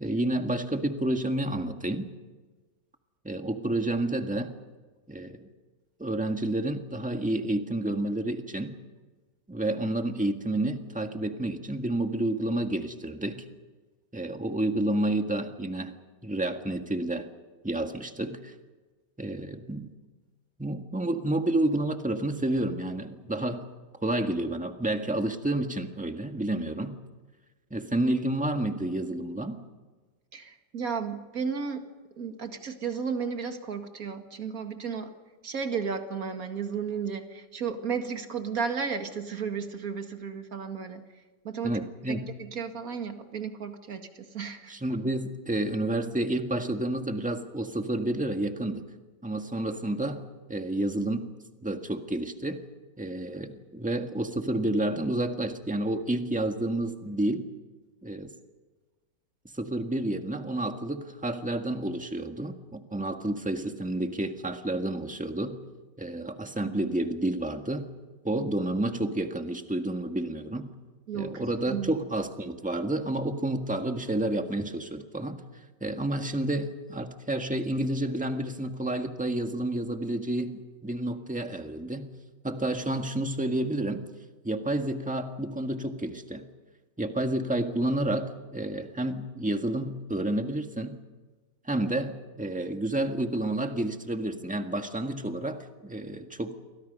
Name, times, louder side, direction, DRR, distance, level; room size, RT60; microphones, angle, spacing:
voice 1, 0.0-2.1 3.2-4.5 5.1-5.5 6.0-8.7 9.5-13.4 14.1-15.9 16.2-17.3 17.6-18.5 19.2-19.9 20.6-23.6 24.0-26.9 27.7-29.6 41.6-42.3 44.7-48.9 49.2-50.2 50.5-51.3 51.6-52.6 53.0-57.5 58.0-58.3 59.5-65.6 66.0-67.9 68.2-70.7 71.1-75.4 75.8-82.1 82.4-84.1 84.4-86.5 87.0-91.0 91.6-96.6, right 1 dB, 5° right, 5 dB, 1.5 m, -30 dB
voice 2, 30.3-31.9 32.2-35.1 35.4-41.0 41.4-44.7 71.1-72.0, right 6 dB, 45° right, 5 dB, 2.4 m, -34 dB
29.5 x 24.0 x 5.5 m, 1.3 s
omnidirectional pair, 2.1 m